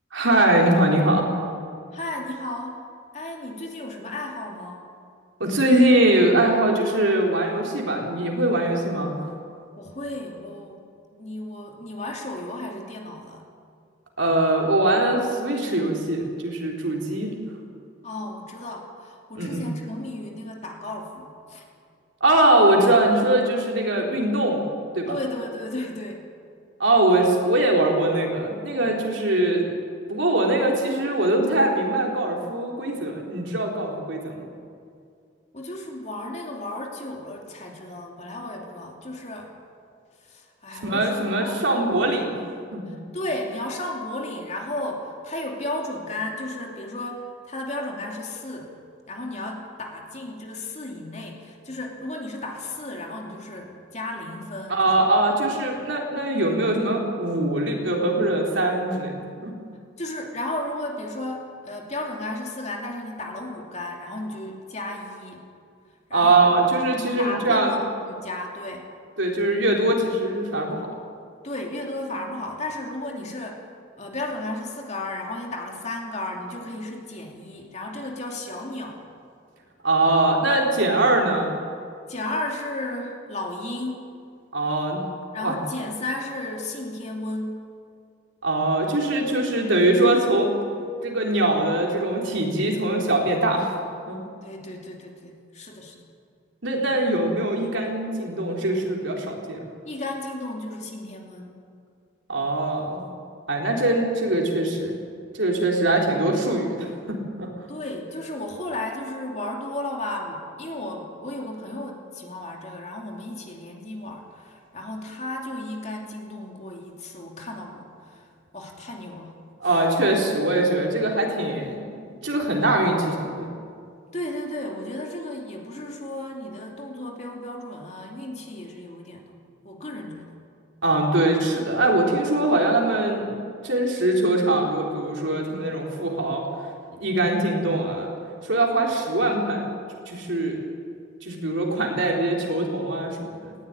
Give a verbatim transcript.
嗨，你好，你好。嗨，你好。哎，你最近有什么爱好吗？我最近爱好就是玩游戏吧，你会玩游戏吗？我会，我，你我你玩手游还是电脑的？呃，我玩 Switch 游戏，就是主机。哦，我知道，我之前嗯嗯。沉迷于那个打高尔夫。哦，我知道你说的就是那个运动，对吧？对对对对对。哦，我我也玩过那个，那个就是，不过我那个其实我都不太明白高尔夫规则，你知道高尔夫规则吗？我就是玩儿那个玩儿久了才知道的，本来我也不知道，就是，哎，什我就是么什么上果岭？对，你要上果岭，然后它有标准杆，就是比如说它的标准杆是四，然后你要打进这个四以内，就是如果你是打四，然后你就是加零分，啊就是啊，就是那那有没有什么五六呃或者三之类的？就是，然后如果比如说呃标准杆是四杆，但是你打了五杆，然后你就加一，然后啊，就是其实打更多这样。你就加，对对，就是越多其实反而不好。对，越多反而不好。但是如果你是呃标准杆是四杆儿，然后你打了三杆儿，你就可以是减一，然后这个叫小鸟。哦，那减二呢？减二是老鹰，哦，然后哇。减三是信天翁。哦，就是就是等于说从这个鸟的这种体积从小变大。对对对对对，是的，是的。那那有没有一杆进洞？这个是不是比较少见？一杆进洞就是信天翁。哦，哎，那这这个确实，这个确实还挺多术语的。对，就是我后来就是玩儿多了吧，因为我我有个朋友喜欢玩这个，然后我们一起联机玩儿，然后他就一杆进洞过一次，我看到过，哇，太牛了！啊，确实，我也觉得这个还挺，这个很大运气成分。对对对，我觉得这个也不是说你的动作标不标准啊，运气也是有一点的，我个人觉得。啊，对，是的，哎，我听说好像他们真实球场，如果比如说他们那种富豪一杆进洞啊，说要花十万块，就是就是比如说款待这些球童啊什么的。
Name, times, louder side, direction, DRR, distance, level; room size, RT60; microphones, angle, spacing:
voice 1, 0.1-1.3 5.4-9.3 14.2-17.3 19.4-19.7 22.2-24.6 24.9-25.1 26.8-29.6 30.1-34.5 40.8-42.4 42.7-43.0 54.7-59.2 59.4-59.5 66.1-67.7 69.2-70.8 79.8-81.6 84.5-85.0 85.4-85.6 88.4-90.5 91.0-93.7 94.1-94.2 96.6-99.6 102.3-103.0 103.5-104.9 105.4-107.5 119.6-121.8 122.2-123.5 130.8-133.3 133.6-136.4 137.0-138.1 138.5-139.7 140.1-140.6 141.2-143.6, right 1 dB, 75° right, 0 dB, 4.1 m, -22 dB
voice 2, 1.9-2.8 3.1-4.9 9.8-10.8 11.1-13.4 18.0-21.6 25.1-26.2 35.5-39.5 40.2-41.6 42.9-48.8 49.1-55.4 60.0-65.5 66.1-66.6 66.9-68.9 71.4-73.6 74.0-79.0 82.1-84.1 85.3-87.7 94.4-96.0 99.8-101.6 107.7-119.3 119.6-119.9 124.1-129.3 129.6-130.3, left 1 dB, 35° left, 1 dB, 2.8 m, -34 dB
19.0 x 17.0 x 9.9 m, 2.3 s
head